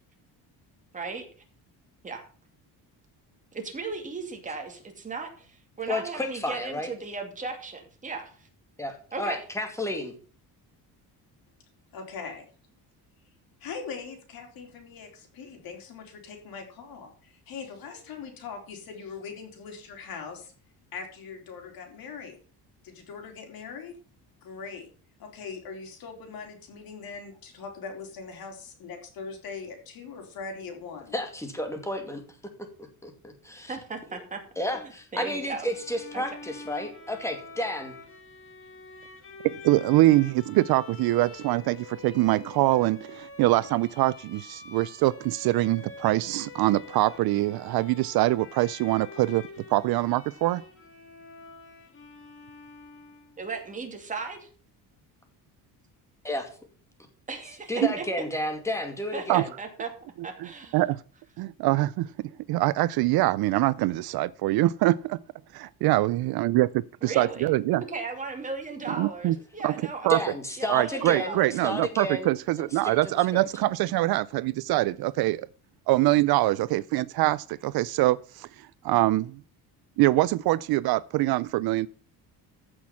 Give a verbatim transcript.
right? Yeah. It's really easy, guys. It's not, we're well, not having to get into right? the objections. Yeah. Yeah. Okay. All right, Kathleen. Okay. Hi, Wade. It's Kathleen from E X P. Thanks so much for taking my call. Hey, the last time we talked, you said you were waiting to list your house after your daughter got married. Did your daughter get married? Great. Okay, are you still open-minded to meeting then to talk about listing the house next Thursday at two or Friday at one? Yeah, she's got an appointment. Yeah. I mean, it, it's just practice, okay. right? Okay, Dan. Lee, it's good to talk with you. I just want to thank you for taking my call. And, you know, last time we talked, you were still considering the price on the property. Have you decided what price you want to put the property on the market for? They let me decide? Yeah. Do that again, Dan. Dan, do it again. uh, uh, I, actually, yeah. I mean, I'm not going to decide for you. Yeah, we, I mean, we have to decide really? together. Yeah. Okay, I want a million dollars. Yeah, okay, no, perfect. Dan, All right, again. great, great. No, start no, perfect. Because, because no, that's. I mean, that's the conversation I would have. Have you decided? Okay. Oh, a million dollars. Okay, fantastic. Okay, so, um, you know, what's important to you about putting on for a million?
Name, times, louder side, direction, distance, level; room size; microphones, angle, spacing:
voice 1, 0.9-1.2 2.0-2.2 3.5-8.5 9.1-9.4 33.7-34.4 34.7-35.7 36.1-36.2 53.4-54.5 57.3-58.0 59.1-59.9 60.2-60.8 67.0-67.5 67.9-70.3 70.6-71.6, right 4 dB, 20° right, 2.6 m, -36 dB
voice 2, 5.9-6.9 8.8-10.1 31.1-32.2 33.0-33.8 34.6-37.9 56.2-56.5 57.7-59.5 70.1-71.4 71.6-72.3 72.6-73.4, left 1 dB, 5° left, 2.2 m, -32 dB
voice 3, 11.9-12.5 13.6-20.5 20.9-22.4 22.8-24.0 24.4-24.9 25.2-31.1, left 5 dB, 60° left, 3.8 m, -41 dB
Bowed string instrument, 35.6-53.5, left 4 dB, 30° left, 3.0 m, -47 dB
voice 4, 39.4-49.4 49.7-50.6 57.8-57.9 59.3-59.4 60.7-61.0 61.4-62.1 62.5-65.2 65.5-67.8 68.9-69.3 69.6-69.7 70.0-70.2 70.7-75.5 75.9-79.4 80.0-81.9, right 17 dB, 65° right, 0.5 m, -24 dB
14.5 x 6.3 x 5.7 m
cardioid pair, 160°, 40 cm